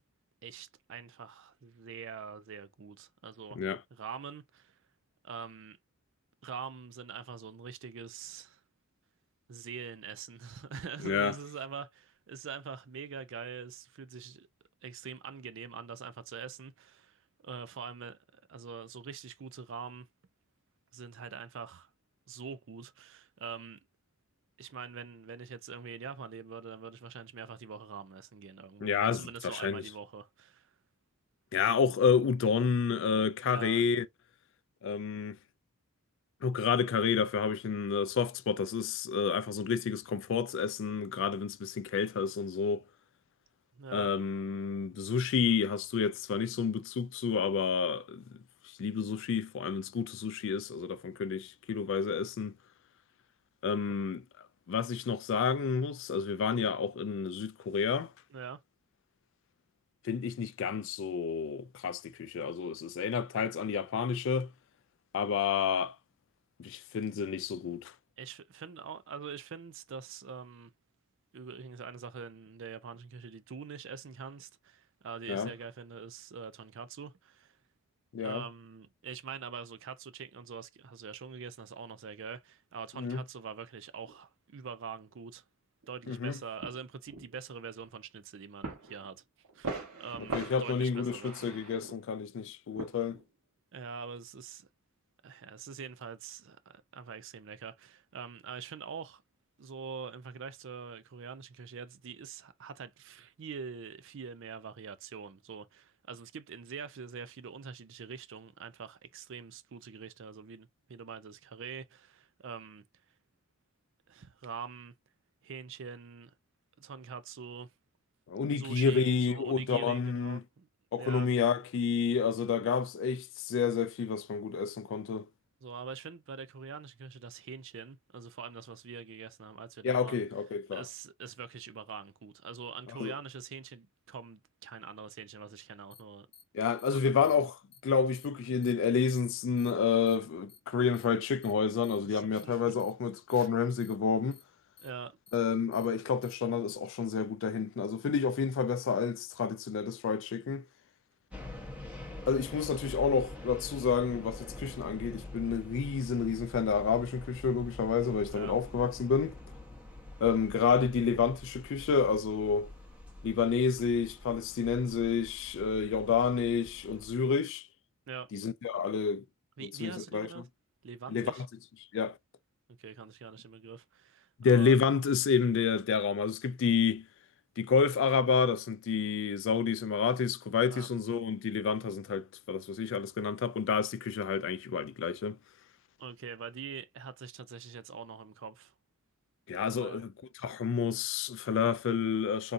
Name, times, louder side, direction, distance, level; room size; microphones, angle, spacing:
voice 1, 0.4-3.6 3.9-4.8 5.2-5.8 6.4-8.6 9.5-14.5 14.8-18.2 18.5-20.1 20.9-21.9 22.3-23.8 24.6-30.7 33.4-33.9 43.8-44.1 58.3-58.6 63.3-63.5 68.2-70.7 71.3-77.6 78.2-85.4 85.9-89.2 89.5-91.3 93.7-94.7 95.2-99.2 99.6-112.8 114.1-114.9 115.4-116.3 116.8-117.7 118.5-120.7 120.9-121.3 125.6-130.2 130.7-136.3 136.9-137.4 142.1-142.7 143.4-143.5 144.8-145.2 158.3-158.6 168.1-168.3 169.6-170.5 170.8-171.4 172.8-174.8 180.6-180.9 186.0-188.7 189.7-190.0, right 6 dB, 55° right, 0.4 m, -44 dB
voice 2, 11.0-11.3 28.8-29.8 31.5-34.1 34.8-35.4 36.4-42.8 43.9-48.2 48.8-52.5 53.6-54.2 54.7-58.1 60.0-64.5 65.1-65.9 66.6-67.9 75.3-75.5 78.1-78.4 83.0-83.2 86.1-86.4 90.3-93.2 118.3-120.4 120.9-125.2 129.8-130.8 133.0-133.1 136.5-137.6 137.8-144.4 145.3-150.6 152.3-159.4 160.2-162.7 163.2-167.6 168.3-169.2 169.6-170.3 171.1-171.5 171.9-172.2 174.4-177.1 177.6-185.4 189.5-190.1 190.4-192.5, left 6 dB, 55° left, 0.3 m, -29 dB
sound 1, 84.0-84.2 85.1-85.2 85.8-86.1 86.6-87.4 88.6-89.1 89.4-92.4 92.7-93.3, right 3 dB, 75° right, 1.5 m, -42 dB
sound 2, 135.9-136.0 136.3-136.4 136.8-136.9 137.2-137.4 137.7-137.8 138.1-138.3 138.6-138.7 139.1-139.2 139.6-139.7 140.1-140.2 140.5-140.6 140.9-141.0 141.4-141.5 141.8-142.0 142.4-142.5 142.8-142.9 143.3-143.5 143.8-143.9 144.3-144.4 144.8-144.9 145.3-145.4 145.7-145.9 146.2-146.3 146.7-146.8, left 7 dB, 25° left, 0.9 m, -55 dB
sound 3, 151.3-167.2, left 2 dB, 5° right, 0.9 m, -46 dB
3.7 x 2.7 x 2.6 m
head